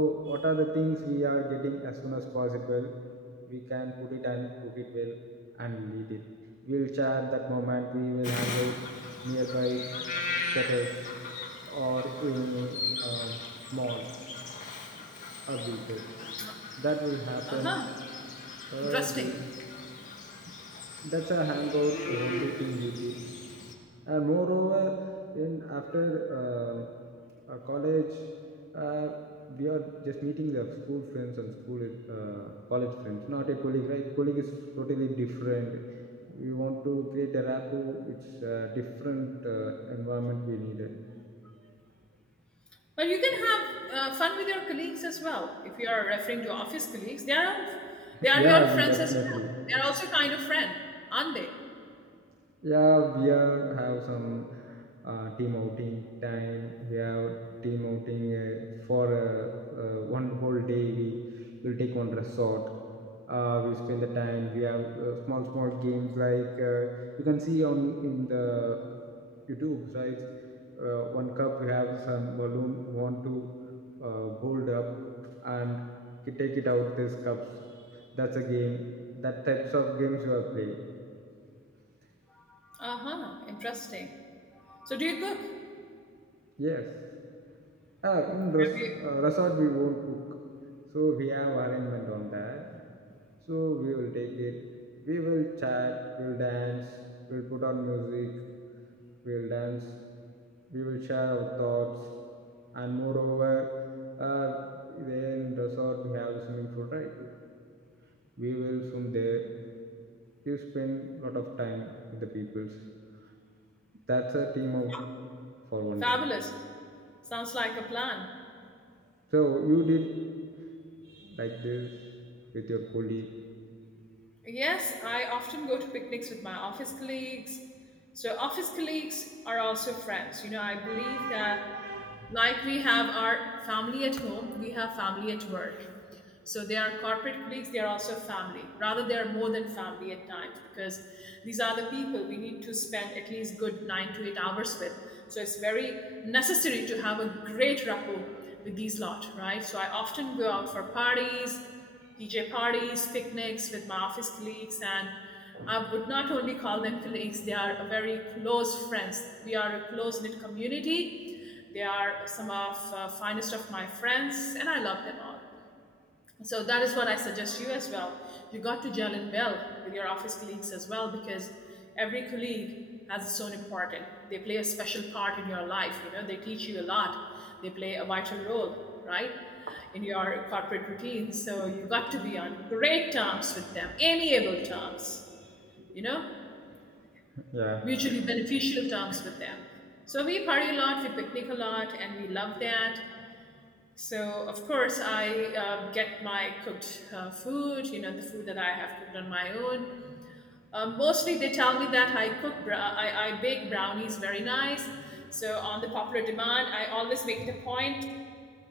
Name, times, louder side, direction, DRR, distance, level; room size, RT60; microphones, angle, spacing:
voice 1, 0.0-2.9 3.5-5.1 5.6-6.2 6.6-8.8 9.2-9.9 10.5-11.1 11.7-13.4 13.7-14.1 15.5-16.2 16.8-17.8 18.7-19.4 21.0-23.2 24.1-25.0 25.3-26.9 27.5-28.2 28.7-29.2 29.5-35.8 36.3-40.9 48.1-49.5 52.6-57.4 57.6-62.6 63.3-68.8 69.5-70.2 70.8-73.5 74.0-74.9 75.4-75.8 76.3-78.8 79.1-80.8 86.6-86.9 88.0-90.2 90.9-92.8 93.5-94.6 95.0-97.0 97.3-98.3 99.2-99.9 100.7-102.1 102.7-103.7 104.2-107.3 108.4-109.5 110.5-112.8 114.1-115.0 115.7-116.2 119.3-120.1 121.0-122.1 122.5-123.3 130.8-132.3 134.5-135.1 155.5-155.7 179.7-179.8 181.6-181.7 185.8-186.0 187.4-187.8 189.1-189.2, right 2 dB, 50° right, 5 dB, 1.2 m, -30 dB
Bird vocalization bird call bird song, 8.2-23.7, left 3 dB, 40° left, 2.2 m, -38 dB
voice 2, 17.5-17.9 18.8-19.3 25.9-26.0 43.0-47.8 48.2-49.4 49.7-51.5 82.5-84.1 84.7-85.5 88.6-88.9 114.9-115.0 116.0-116.5 117.3-118.3 124.4-127.6 128.1-131.6 132.3-135.9 136.5-146.0 146.2-151.6 152.2-161.1 161.4-165.4 166.4-171.5 172.0-172.7 173.1-178.8 179.0-185.2 185.9-186.3 187.8-189.6 190.1-193.0 194.0-200.4 200.7-208.0, left 1 dB, 5° left, 3 dB, 1.6 m, -32 dB
29.5 x 17.0 x 7.3 m, 2.3 s
head